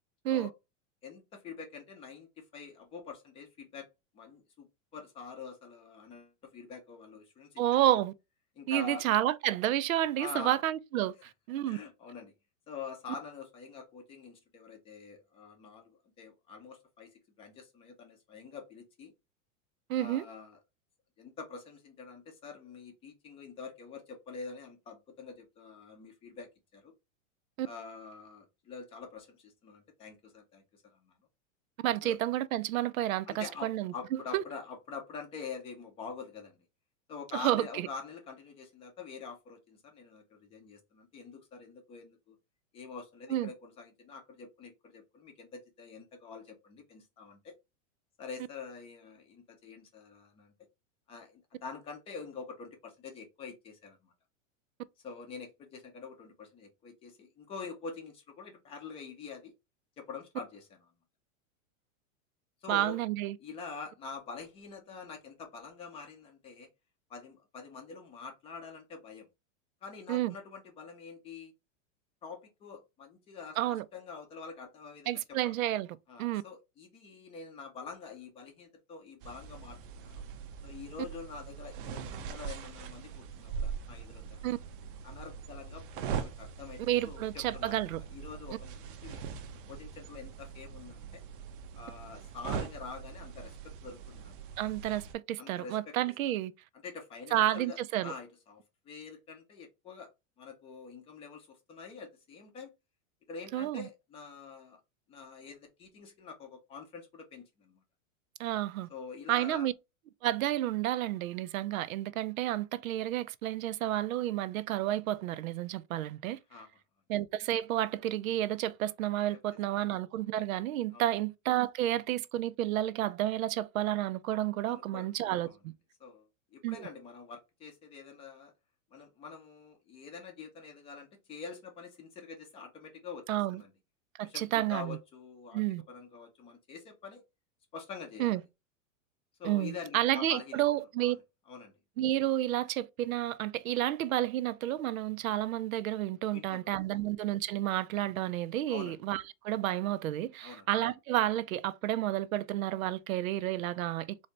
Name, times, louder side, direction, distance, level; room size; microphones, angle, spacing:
voice 1, 1.0-3.9 4.1-7.8 8.6-9.0 10.2-10.6 11.6-12.3 12.7-19.1 20.0-20.6 21.2-26.9 27.6-31.2 32.0-32.2 33.3-36.6 37.1-42.4 42.7-47.5 48.2-50.5 51.1-54.1 55.0-59.5 60.0-60.8 62.6-63.0 63.4-66.7 67.1-69.3 69.8-71.5 72.2-75.1 75.4-75.6 76.1-80.2 80.6-84.4 85.0-89.2 89.7-91.2 91.7-94.3 95.4-96.1 96.8-100.1 100.4-102.7 103.3-104.8 105.1-107.8 108.9-109.7 116.5-116.7 119.8-119.9 120.9-121.1 124.7-125.6 126.0-128.5 128.9-133.7 134.2-135.6 135.9-137.2 137.7-138.4 139.4-140.6 141.0-141.2 141.5-141.7 146.3-146.8 148.7-149.0 150.4-150.7, left 5 dB, 15° left, 0.5 m, -46 dB
voice 2, 7.6-8.1 8.7-11.8 19.9-20.2 27.6-27.7 31.8-34.4 37.3-37.9 43.3-43.5 62.7-63.3 70.1-70.3 73.6-73.8 75.1-75.9 76.2-76.4 84.4-84.6 86.9-88.0 94.6-96.5 97.3-98.1 103.5-103.9 108.4-108.9 109.3-109.7 110.2-116.4 117.1-125.7 126.6-126.9 133.3-133.6 134.2-135.0 135.5-135.8 138.2-138.4 139.4-141.2 142.0-154.3, right 13 dB, 90° right, 0.6 m, -30 dB
clothes thrown on wooden floor, 79.2-95.1, right 7 dB, 40° right, 0.5 m, -42 dB
4.0 x 2.7 x 3.2 m
supercardioid pair, 160°, 40 cm